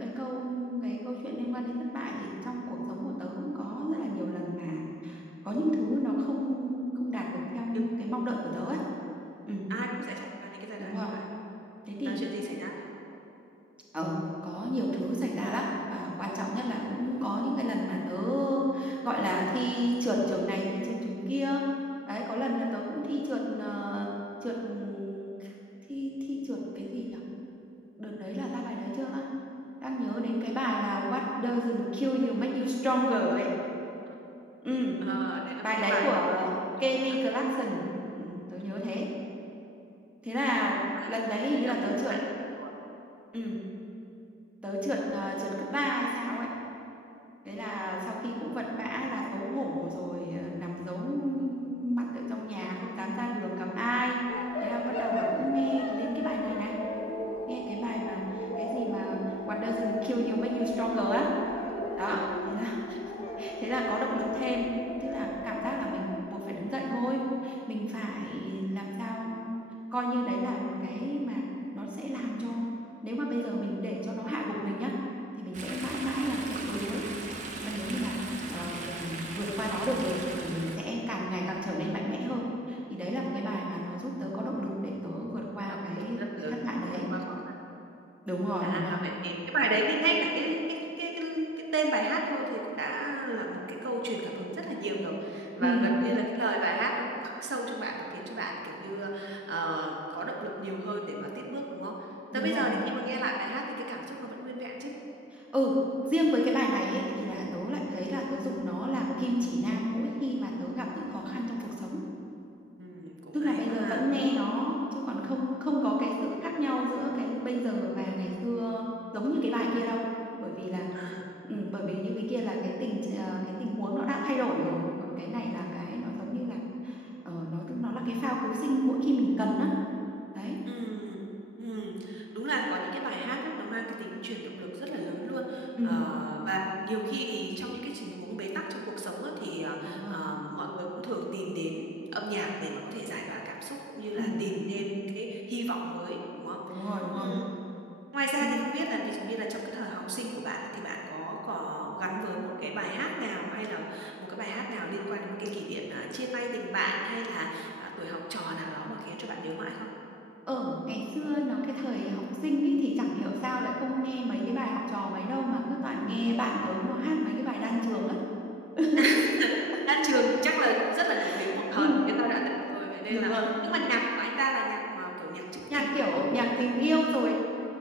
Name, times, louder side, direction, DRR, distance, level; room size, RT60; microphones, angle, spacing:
voice 1, 0.0-8.8 9.4-9.6 10.8-11.1 11.9-12.2 13.9-21.6 22.1-24.1 24.4-25.5 25.9-27.2 28.0-29.3 29.8-33.5 34.6-35.0 35.6-36.5 36.8-37.8 38.2-39.1 40.2-42.1 43.3-43.6 44.6-46.5 47.4-54.2 54.6-56.8 57.5-61.3 62.0-62.8 63.4-64.7 65.0-69.5 69.9-71.4 71.7-72.7 73.0-74.9 75.4-77.0 77.6-86.2 86.5-87.1 88.2-89.0 95.6-95.9 102.3-102.7 105.3-112.0 113.3-118.8 119.1-120.1 120.4-121.2 121.5-126.6 126.8-129.7 130.3-130.6 135.8-136.0 139.8-140.2 144.1-144.4 146.7-147.3 148.4-148.5 160.5-168.2 168.8-169.5 171.1-171.4 171.8-172.0 173.1-173.5 175.7-177.3, equal, 5° right, -3 dB, 1.2 m, -31 dB
voice 2, 9.7-11.2 11.9-12.7 34.1-34.2 35.0-36.1 40.9-41.1 41.6-42.2 42.6-42.7 62.1-62.3 85.7-86.6 87.1-87.4 88.6-102.1 102.3-104.9 112.8-114.0 120.9-121.2 130.7-131.2 131.6-147.5 148.1-159.9 169.0-169.5 169.9-172.4 172.7-173.3 173.6-176.0 176.3-176.4, right 2 dB, 70° right, 1 dB, 1.1 m, -33 dB
sound 1, 54.3-66.2, left 1 dB, 35° left, 0.7 m, -35 dB
Chatter / Stream, 75.5-80.8, right 3 dB, 45° right, 0.7 m, -39 dB
7.1 x 6.7 x 5.3 m, 2.8 s
head